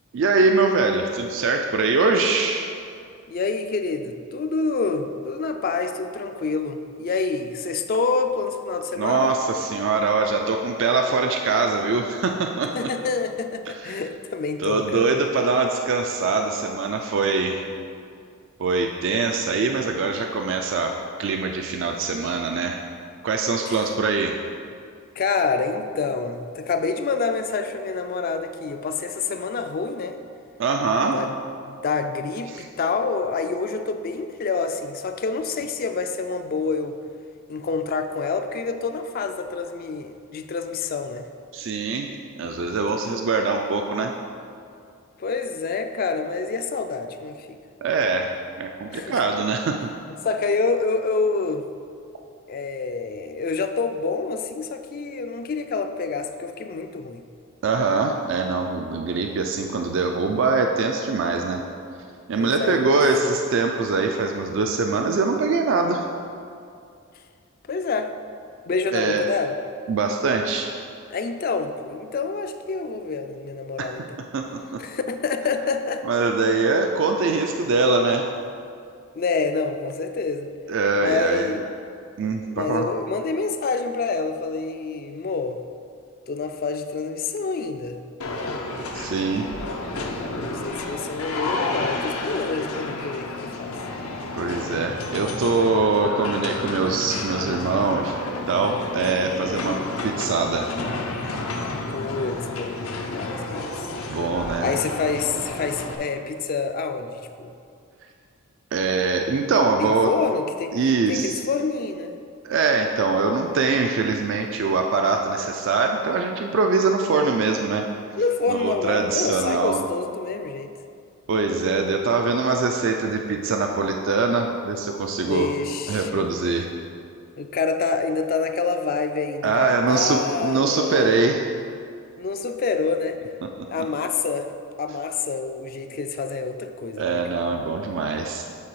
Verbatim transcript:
E aí, meu velho, tudo certo por aí hoje? E aí, querido? Tudo, tudo na paz, tudo tranquilo. E aí, sextou, planos pro final de semana? Nossa senhora, ó, já tô com o pé lá fora de casa, viu? Também tô, Tô cara. doido pra dar uma descansada. A semana foi foi tensa aí, mas agora já começa o clima de final de semana, né? Quais são os planos por aí? Cara, então, acabei de mandar mensagem pra minha namorada aqui. Eu passei essa semana ruim, né? Aham. Da, da gripe e tal. Aí hoje eu tô bem melhor, assim. Só que eu não sei se vai ser uma boa eu encontrar com ela, porque eu ainda tô na fase da transmi... de transmissão, né? Sim, às vezes é bom se resguardar um pouco, né? Pois é, cara, mas e a saudade? Como é que fica? É, é complicado, né? Só que aí eu, eu, eu, é, eu já tô bom, assim, só que eu não queria que ela pegasse, porque eu fiquei muito ruim. Aham, é não, gripe assim quando derruba é tenso demais, né? Minha Pois mulher é, pegou nossa. esses tempos aí faz umas duas semanas e eu não peguei nada. Pois é. Beijou na boca dela? Bastante. Ah, então, então eu acho que eu vou ver a minha namorada, então. Mas daí é conta em risco dela, né? Né, não, com certeza. Ai, ai. Mas, Hum, pode mas eu falar. mandei mensagem pra ela, falei, amor, tô na fase de transmissão ainda. Sim, Não sei se você mandou e tal. Tô esperando ela responder pra eu ver o que eu faço. pois é. Eu tô, combinei com meus, meus irmãos e tal, é, fazer uma pizzada. Putz, bom demais, nossa. Bom, Aí você né? faz, você faz é, pizza aonde? Tipo, É, então, eu em forno? Que vou. tem, tem aqueles Isso. forninhos, né? É, então, eu não tenho, infelizmente, o aparato necessário, então a gente improvisa no forno mesmo, né? No forno No normal, pô, sai gostoso tradicional. do mesmo jeito. Pois é, eu tava vendo umas receitas de pizza napolitana, ver se eu consigo Ixi, reproduzir. o cara tá, ainda tá naquela vibe ainda, Ah, eu né? não, su não Ah, superei. não superou, né? A massa, a massa, o jeito que eles fazem é outra coisa, né, É, não, cara? é bom demais.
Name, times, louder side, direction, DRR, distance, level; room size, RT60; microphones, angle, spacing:
voice 1, 0.1-2.7 9.0-12.7 13.8-14.0 14.6-17.6 18.6-20.9 21.2-22.8 23.2-24.4 30.6-31.2 32.5-32.7 41.5-42.1 42.4-44.1 47.8-49.9 57.6-61.6 62.3-66.0 68.9-69.3 69.9-70.7 73.8-73.9 74.3-74.4 76.0-78.3 80.7-81.5 82.2-82.9 88.9-89.5 94.3-98.2 98.5-99.8 100.0-100.7 104.1-104.7 108.7-110.1 110.7-111.4 112.4-117.8 118.5-119.8 121.3-125.5 125.9-126.7 129.4-131.4 137.0-138.4, right 4 dB, 60° right, 4 dB, 0.4 m, -23 dB
voice 2, 3.3-9.3 12.7-15.0 23.7-23.8 25.2-30.2 31.1-31.3 31.6-37.0 37.5-41.3 45.2-47.6 48.9-49.2 50.2-51.7 52.5-57.2 62.4-63.0 63.2-63.4 67.7-68.1 68.7-69.6 71.1-74.2 74.8-76.0 79.1-80.5 81.0-81.6 82.5-85.6 86.3-88.0 90.4-93.8 101.9-103.9 104.6-107.5 109.8-110.8 111.1-112.2 118.2-120.7 125.3-126.2 127.4-131.1 132.2-133.2 133.7-134.5 134.8-137.2, left 4 dB, 45° left, 8 dB, 0.4 m, -27 dB
sound 1, 88.2-106.0, left 2 dB, 90° left, 0.7 m, -31 dB
8.5 x 4.0 x 4.7 m, 2.3 s
head